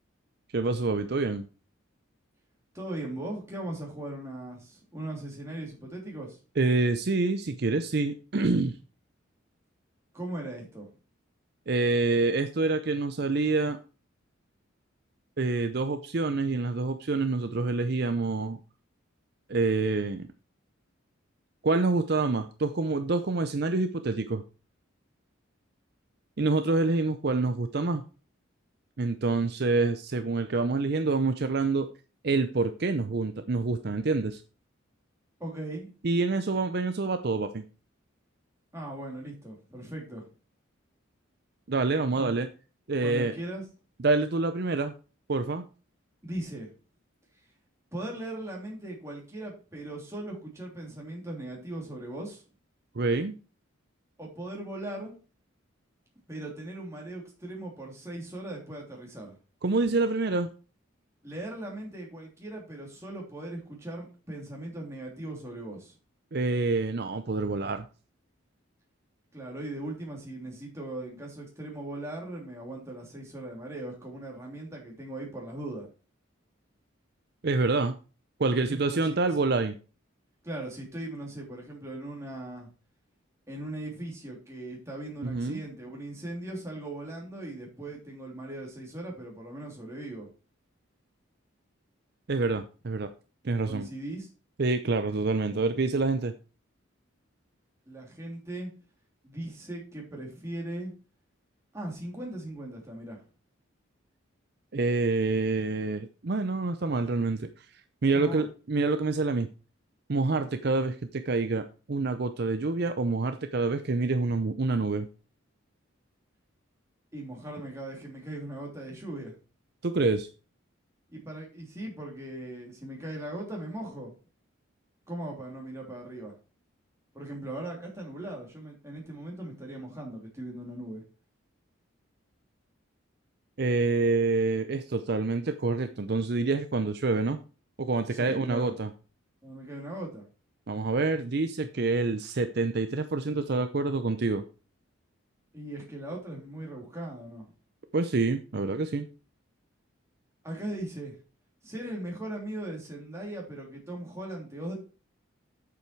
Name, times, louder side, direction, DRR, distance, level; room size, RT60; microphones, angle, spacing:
voice 1, 0.5-1.5 6.6-8.8 11.7-13.8 15.4-18.6 19.5-20.3 21.6-24.4 26.4-28.0 29.0-31.9 32.2-34.4 36.0-37.6 41.7-42.5 42.9-43.3 44.0-44.9 45.3-45.6 53.0-53.4 59.6-60.5 66.3-67.9 77.4-78.0 78.4-79.8 85.2-85.6 92.3-93.1 93.4-93.9 94.6-96.3 104.7-107.5 108.0-109.5 110.1-115.1 119.8-120.3 133.6-137.4 137.8-138.9 140.7-144.4 147.9-149.1, right 3 dB, 50° right, 9 dB, 0.6 m, -27 dB
voice 2, 2.7-6.4 10.1-10.9 35.4-35.9 38.7-40.3 42.1-42.3 43.0-43.6 46.2-46.7 47.9-52.4 54.2-55.1 56.3-59.4 61.2-65.9 69.3-75.9 78.5-79.2 80.4-82.7 83.5-90.3 93.7-94.3 97.9-98.7 99.2-100.9 101.7-103.2 108.1-108.5 117.1-119.3 121.1-124.1 125.1-126.3 127.1-131.0 138.1-138.8 139.4-140.2 145.5-147.5 150.4-151.2 151.6-154.8, right 1 dB, 15° right, -2 dB, 3.2 m, -39 dB
8.3 x 7.0 x 4.6 m, 0.35 s
head